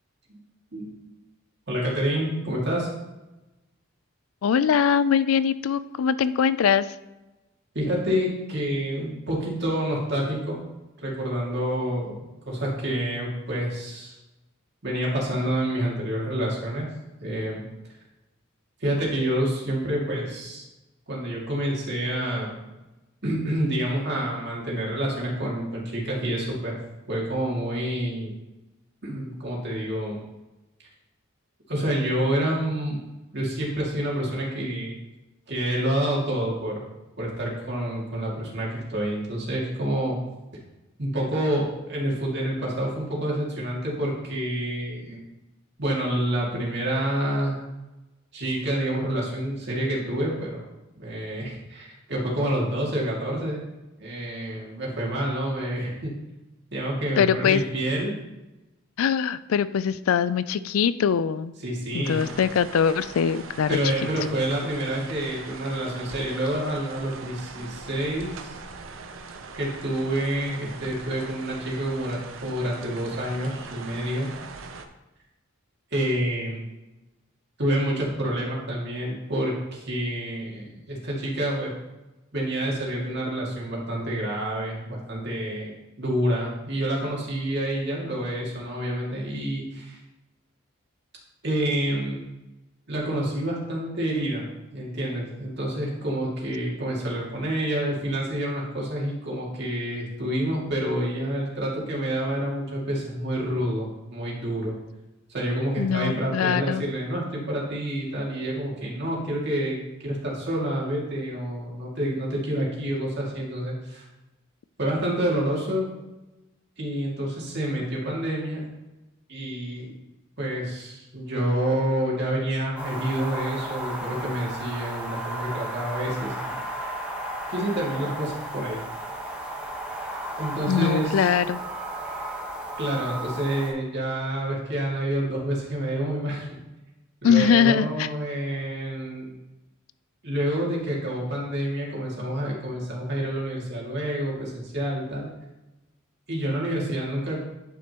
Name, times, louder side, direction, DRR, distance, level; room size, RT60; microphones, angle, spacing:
voice 1, 1.7-2.9 7.7-10.6 11.0-14.2 14.8-16.9 17.2-17.6 18.8-20.6 21.1-22.5 23.2-26.7 27.1-28.3 29.0-30.2 31.7-33.0 33.3-34.9 35.5-36.8 37.2-40.2 41.0-45.2 45.8-47.6 48.3-50.6 51.0-53.6 54.0-56.1 56.7-58.1 61.6-62.3 63.7-68.6 69.5-74.3 75.9-76.6 77.6-81.7 82.3-90.0 91.4-92.2 92.9-94.5 94.7-104.7 105.3-114.0 114.8-115.9 116.8-118.7 119.3-119.9 120.4-126.9 127.5-128.8 130.4-131.3 132.8-136.5 137.2-139.3 140.2-145.3 146.3-147.4, right 1 dB, 55° right, -3 dB, 2.3 m, -28 dB
voice 2, 4.4-6.9 57.2-57.6 59.0-61.5 61.9-63.8 105.8-106.8 130.7-131.6 137.2-138.1, left 7 dB, 90° left, 15 dB, 0.4 m, -22 dB
sound 1, 62.0-74.9, right 4 dB, 70° right, 0.7 m, -41 dB
sound 2, 122.8-133.7, right 1 dB, 5° right, 1.1 m, -34 dB
10.0 x 6.1 x 3.0 m, 1.0 s
head